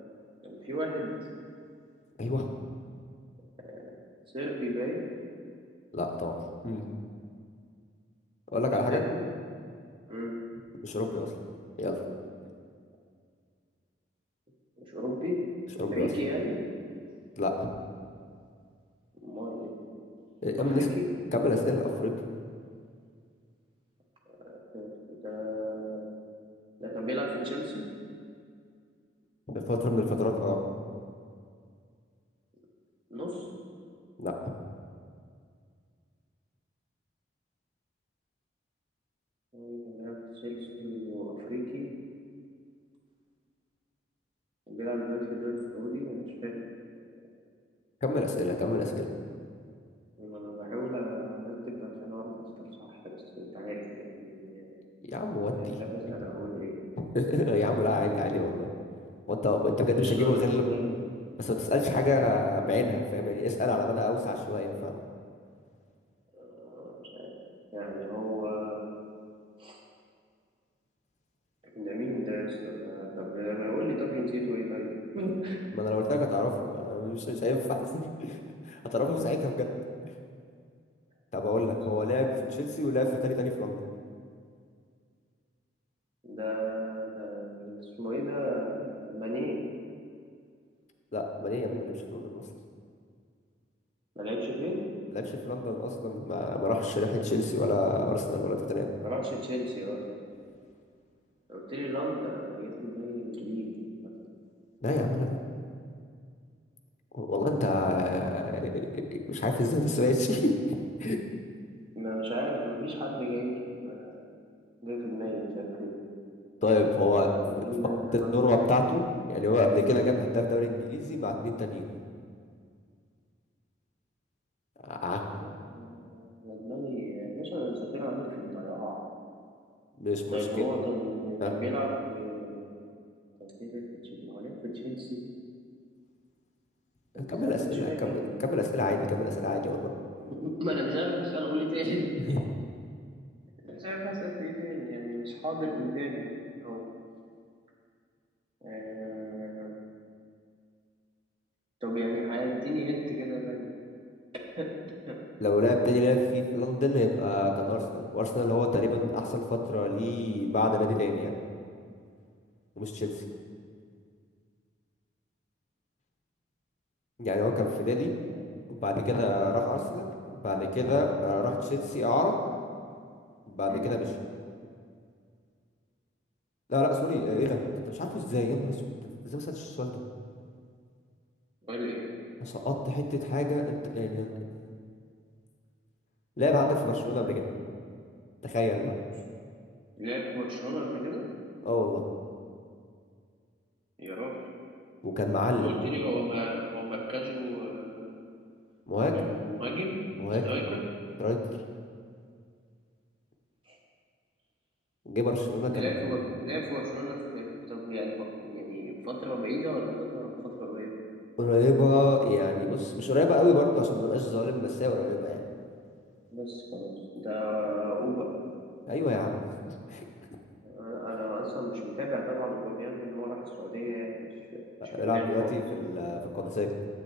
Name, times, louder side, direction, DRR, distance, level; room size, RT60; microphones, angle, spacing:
voice 1, 0.4-1.3 3.6-3.9 4.3-5.0 8.9-9.2 10.1-10.3 14.8-15.4 15.8-16.5 19.2-19.7 20.6-21.0 24.4-24.9 25.2-26.1 26.8-27.8 33.1-33.4 39.5-40.1 40.4-41.9 44.7-46.5 50.2-52.3 52.6-54.7 55.6-56.8 59.6-61.0 66.3-67.4 67.7-68.8 69.6-69.8 71.7-75.6 81.9-82.0 86.2-89.6 94.2-94.8 99.0-100.0 101.5-104.1 111.9-113.5 113.8-114.2 114.8-115.9 117.3-118.6 125.3-129.0 130.3-132.7 133.4-133.8 134.1-134.5 134.8-135.2 137.1-138.5 140.2-142.3 143.6-146.8 148.6-149.7 151.8-153.7 154.6-154.7 155.1-155.2 168.3-168.5 173.7-173.9 181.7-182.1 190.0-191.2 194.0-194.3 195.6-198.1 199.1-200.0 200.4-200.8 203.7-203.8 205.6-211.0 216.3-218.3 220.6-225.5, equal, 30° right, -1 dB, 1.0 m, -34 dB
voice 2, 5.9-6.3 6.6-6.9 8.5-9.0 10.8-11.3 11.8-12.0 15.8-16.1 17.4-17.7 20.4-20.9 21.3-22.1 29.7-30.6 34.2-34.5 48.0-49.1 55.1-55.8 57.0-58.7 59.3-60.7 61.4-65.0 75.7-78.4 78.7-79.7 81.3-83.8 91.1-92.4 95.1-98.9 104.8-105.4 107.1-108.9 109.3-111.2 116.6-117.3 118.1-121.8 124.8-125.2 130.0-130.4 131.4-131.5 137.3-139.9 142.3-142.4 155.4-161.3 162.8-163.1 167.2-168.1 168.7-172.4 173.5-174.1 176.7-177.6 177.9-180.0 182.4-184.3 186.4-187.4 188.4-188.9 191.6-192.0 195.0-195.8 198.9-199.2 200.2-200.5 201.2-201.4 205.1-206.2 211.4-215.4 218.9-219.4 219.7-220.0 224.9-226.7, left 2 dB, 40° left, 4 dB, 0.6 m, -28 dB
8.0 x 6.8 x 3.2 m, 2.1 s
head